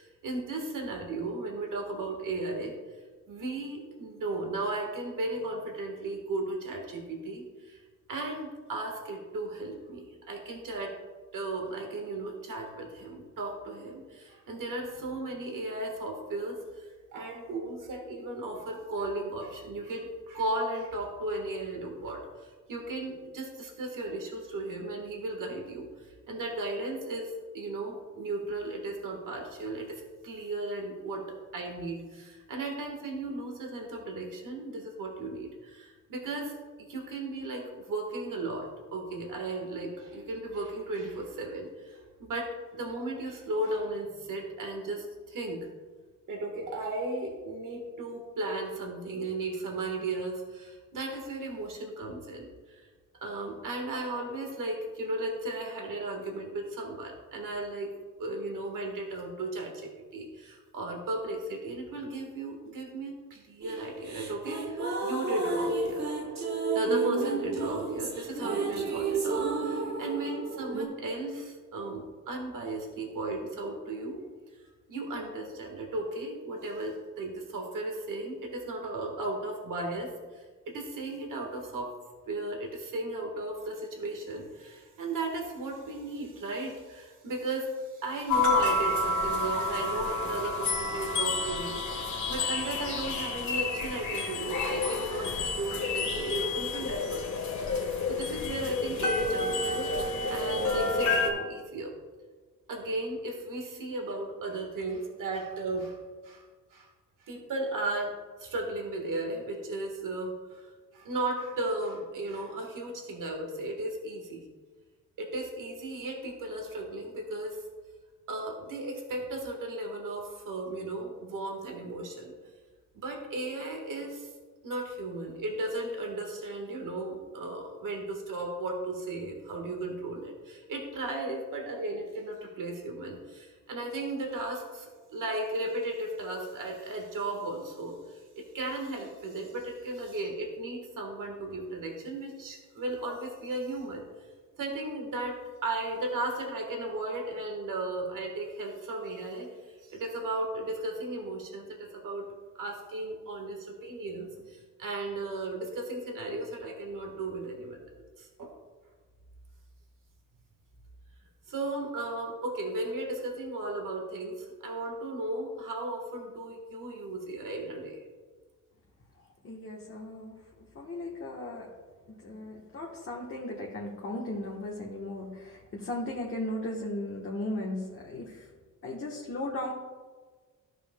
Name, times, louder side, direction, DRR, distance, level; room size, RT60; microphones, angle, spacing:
voice 1, 0.0-2.7 3.3-11.0 11.3-45.7 46.3-52.9 53.2-66.1 66.7-74.2 74.9-82.0 82.3-97.4 98.1-99.9 100.3-101.9 102.7-106.0 106.2-106.4 106.7-106.9 107.2-114.4 115.2-117.6 118.3-122.3 123.0-124.3 124.6-144.0 144.6-157.8 158.2-158.5 161.5-168.0, right 2 dB, 75° right, 1 dB, 1.5 m, -35 dB
sound 1, 63.6-70.9, right 4 dB, 60° right, 1.3 m, -32 dB
sound 2, 88.3-101.3, left 3 dB, 60° left, 1.4 m, -30 dB
voice 2, 169.2-170.4 170.7-171.7 172.1-178.5 178.8-179.7, left 1 dB, 40° left, -3 dB, 1.1 m, -36 dB
13.5 x 6.7 x 2.2 m, 1.4 s
wide cardioid pair, 135°, 32 cm